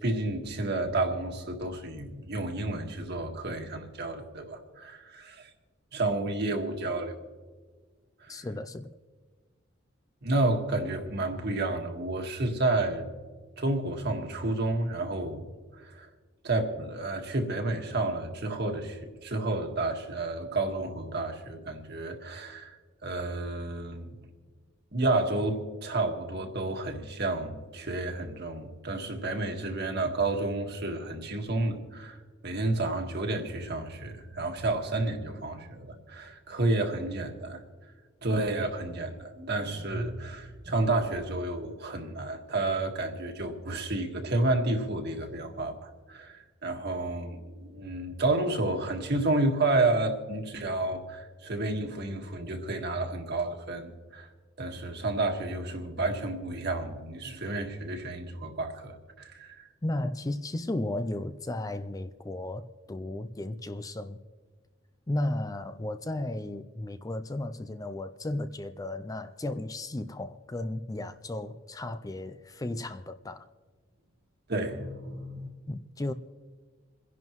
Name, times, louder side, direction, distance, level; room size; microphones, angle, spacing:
voice 1, 0.0-5.5 5.9-7.2 8.2-8.4 10.2-13.1 13.6-15.4 15.8-16.1 16.4-22.7 23.0-24.2 24.9-32.2 32.4-37.6 38.2-54.3 54.6-59.6 74.5-75.5, right 2 dB, 55° right, 1.7 m, -30 dB
voice 2, 8.3-8.9 59.8-64.2 65.1-73.5 75.7-76.1, left 1 dB, 20° left, 0.4 m, -34 dB
28.0 x 11.0 x 3.1 m
head